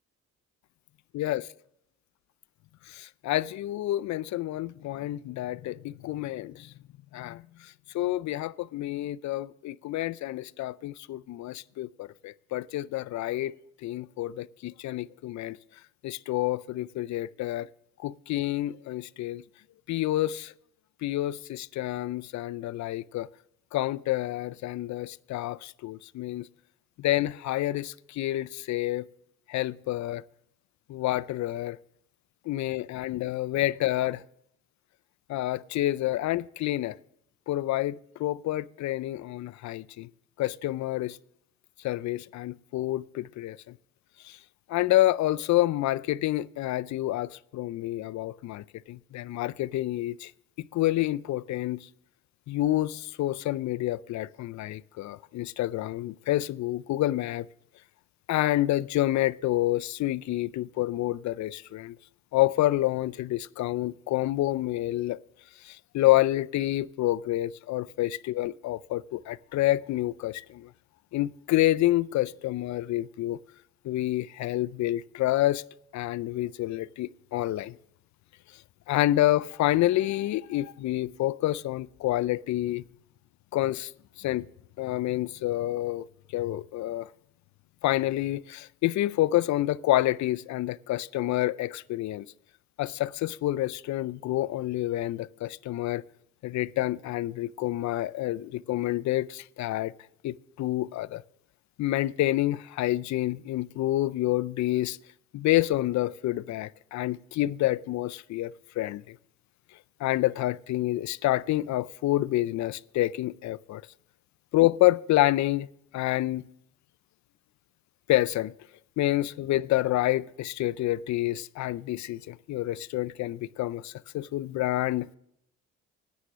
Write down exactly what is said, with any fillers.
Yes, as you mentioned one point that equipments. Uh, so behalf of me, the equipments and staffing should must be perfect. Purchase the right thing for the kitchen equipments, stove, refrigerator, cooking utensils, P O S, P O S systems, and uh, like uh, counters and the staff tools. Means then hire skilled chef, helper, waterer may and uh, waiter, uh, chaser, and cleaner provide proper training on hygiene, customer s- service, and food preparation. And uh, also marketing, as you asked from me about marketing, then marketing is equally important. Use social media platform like uh, Instagram, Facebook, Google Maps, and Zomato, Swiggy to promote the restaurants. Offer launch discount, combo meal, loyalty progress, or festival offer to attract new customers. Increasing customer review, we help build trust and visibility online. And uh, finally, if we focus on quality, constant uh, means uh, क्या वो, uh, finally, if we focus on the qualities and the customer experience, a successful restaurant grow only when the customer return and recommend uh, recommended that it to other. Maintaining hygiene, improve your dish based on the feedback, and keep the atmosphere friendly. And the third thing is starting a food business taking efforts. Proper planning and passion means with the right strategies and decision, your restaurant can become a successful brand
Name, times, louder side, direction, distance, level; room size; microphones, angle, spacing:
voice 1, 2.9-6.7 7.1-13.5 13.8-15.6 16.0-17.7 18.0-19.4 19.9-20.5 21.0-23.3 23.7-26.5 27.0-29.1 29.5-30.2 30.9-31.8 32.5-34.2 35.3-37.0 37.5-40.1 40.4-41.2 41.8-43.8 44.2-44.4 44.7-50.3 50.6-51.9 52.5-57.5 58.3-62.0 62.3-65.2 65.6-70.7 71.1-73.4 73.8-75.6 75.9-77.8 78.9-82.8 83.5-83.9 84.2-84.5 84.8-86.1 86.3-87.1 87.8-92.3 92.8-96.0 96.4-99.9 100.2-101.2 101.8-105.0 105.3-109.2 110.0-113.8 114.5-115.7 115.9-116.4 118.1-118.5 119.0-125.1, left 15 dB, 65° left, 0.5 m, -28 dB
9.6 x 9.5 x 6.3 m
cardioid pair, 80°, 30 cm